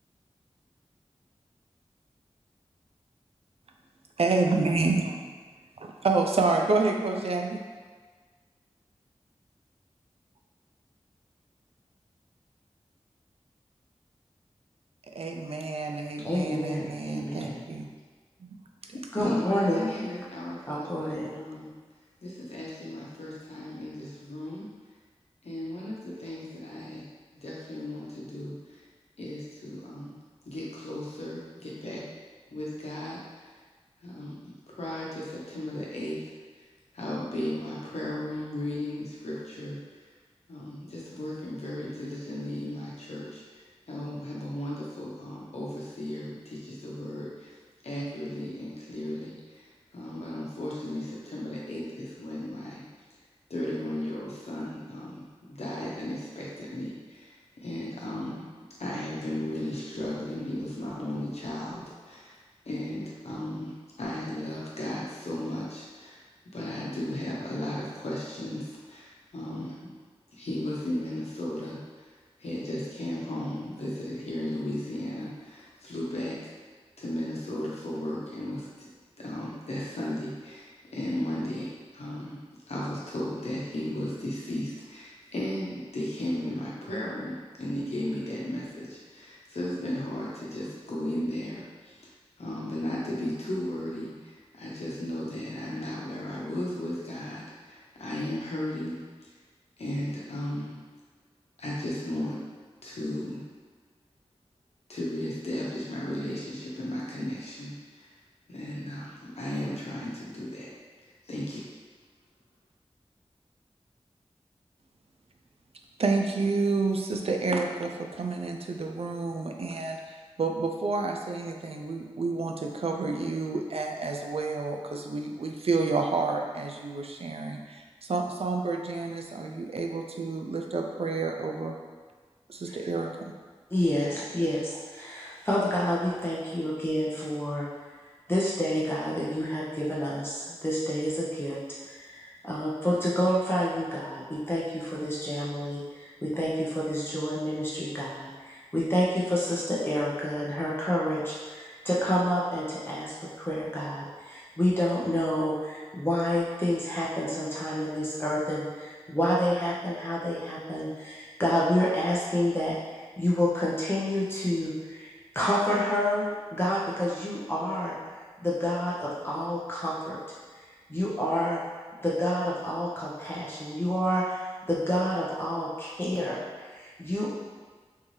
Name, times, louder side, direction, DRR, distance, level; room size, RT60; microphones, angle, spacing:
voice 1, 4.2-5.3 5.8-7.6 15.1-17.9 18.4-18.5 116.0-131.8 132.5-133.3, right 3 dB, 65° right, 3 dB, 0.4 m, -29 dB
voice 2, 16.2-17.6 19.1-20.1 20.7-21.3 133.7-137.7 138.3-141.6 141.8-170.2 170.9-171.6 172.0-177.4, equal, 20° left, -7 dB, 0.7 m, -29 dB
voice 3, 19.2-21.7 22.2-24.7 25.4-27.1 27.3-28.8 29.2-30.2 30.4-32.1 32.5-33.5 34.0-36.2 36.6-36.7 36.9-39.8 40.5-43.6 43.9-47.5 47.8-52.8 53.5-58.5 58.8-62.4 62.6-66.2 66.5-69.9 70.3-72.1 72.4-76.4 77.0-78.9 79.2-82.4 82.7-92.1 92.4-99.3 99.8-100.8 101.6-102.4 102.8-103.4 104.9-108.1 108.5-110.7 111.2-111.7, left 1 dB, 75° left, -5 dB, 0.8 m, -35 dB
3.7 x 2.7 x 3.1 m, 1.5 s
wide cardioid pair, 45°, 11 cm